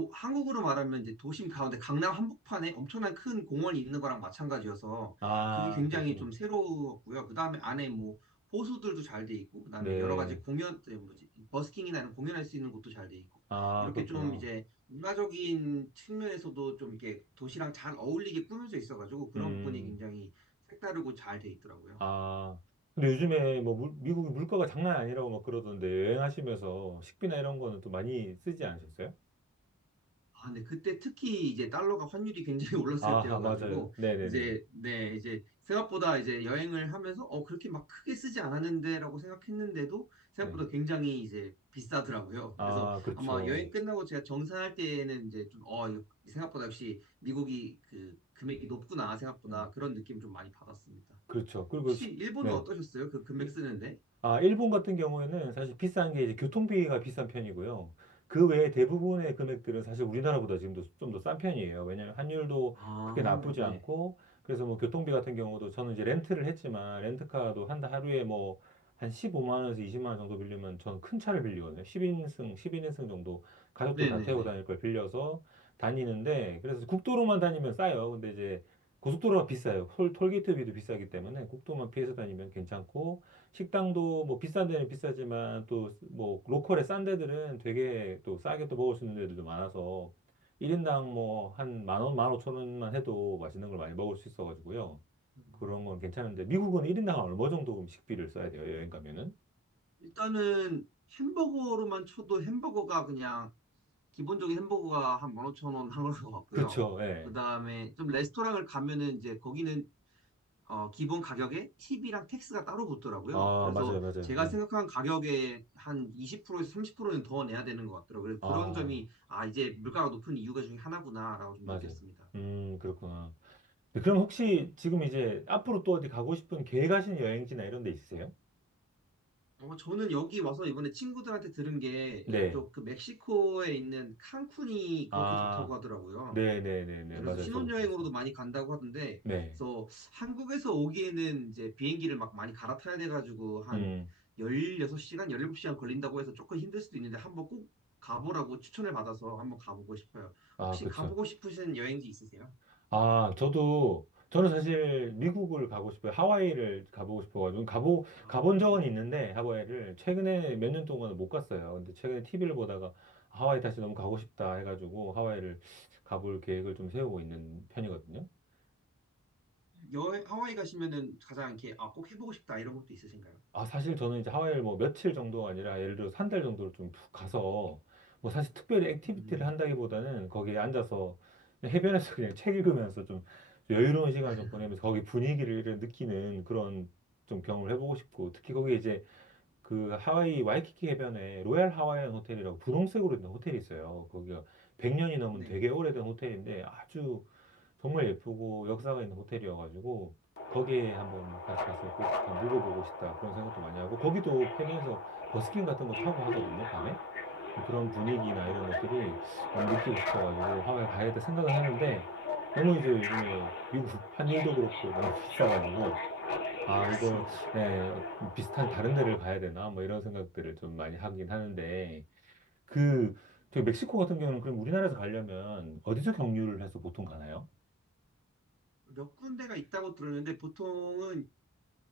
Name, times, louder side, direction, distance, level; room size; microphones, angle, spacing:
voice 1, 0.0-5.1 5.5-8.1 8.5-13.3 13.8-14.6 14.9-20.3 20.8-22.0 30.3-33.9 34.2-35.4 35.7-40.1 40.4-42.9 43.2-51.0 51.9-54.0 62.8-63.8 73.9-74.5 95.4-95.6 100.0-100.8 101.1-103.5 104.2-106.7 107.2-109.9 110.7-114.0 114.3-122.1 129.6-136.4 137.1-139.2 139.6-143.9 144.4-147.7 148.0-150.3 150.7-152.5 158.4-158.6 169.7-173.4 179.2-179.4 184.2-184.5 195.3-195.5 208.0-208.1 208.4-208.6 216.8-217.4 228.9-231.2, right 3 dB, 75° right, 1.5 m, -36 dB
voice 2, 5.2-5.8 6.1-6.2 9.8-10.4 13.5-14.4 19.3-19.9 22.0-22.6 23.0-29.1 33.0-34.5 40.4-40.5 42.6-43.6 49.5-49.6 51.3-52.1 52.4-52.6 53.4-53.5 54.2-62.9 63.2-64.1 64.5-68.6 69.0-75.4 75.8-78.6 79.0-90.1 90.6-95.0 95.6-99.3 106.5-107.3 113.3-114.5 118.4-118.9 121.7-122.0 122.3-123.6 123.9-128.3 132.3-132.6 135.1-135.7 136.3-137.7 139.2-139.6 143.7-144.1 150.6-151.1 152.9-154.0 154.3-168.3 173.5-181.1 181.6-186.9 187.3-189.3 189.7-194.4 194.8-197.2 197.8-200.1 200.5-207.0 207.7-212.0 212.6-216.0 216.7-222.0 222.7-226.7 226.9-227.4, right 2 dB, 35° right, 0.7 m, -33 dB
Subway metro underground, 200.4-219.2, left 3 dB, 45° left, 0.7 m, -37 dB
3.1 x 2.3 x 2.4 m
head